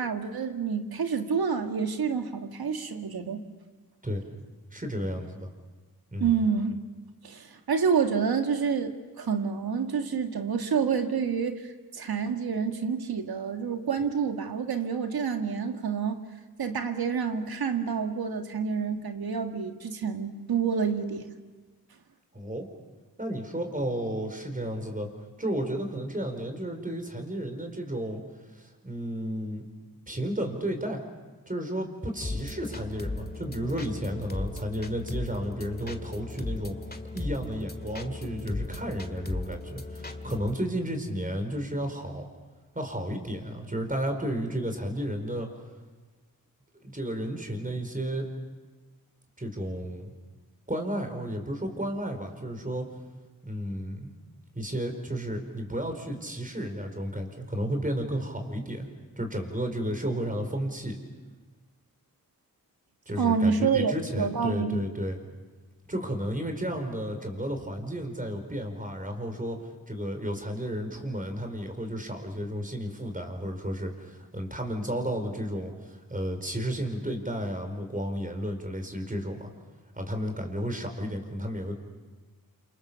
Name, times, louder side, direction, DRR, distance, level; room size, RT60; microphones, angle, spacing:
voice 1, 0.0-3.4 6.2-6.7 7.2-16.2 16.6-21.3 63.2-64.8, right 6 dB, 85° right, 6 dB, 1.9 m, -28 dB
voice 2, 4.7-5.5 6.1-6.4 22.3-22.7 23.2-25.1 25.4-28.2 28.5-29.7 30.1-31.0 31.5-36.8 37.1-42.3 42.7-45.5 46.8-48.3 49.4-50.1 50.7-52.8 53.4-54.1 54.5-58.9 59.2-61.0 63.1-65.2 65.9-69.6 69.9-79.5 79.9-81.8, equal, 20° right, 5 dB, 4.9 m, -32 dB
sound 1, 32.2-40.6, left 2 dB, 25° left, 2.0 m, -37 dB
28.0 x 25.5 x 7.1 m, 1.3 s
cardioid pair, 60°, 36 cm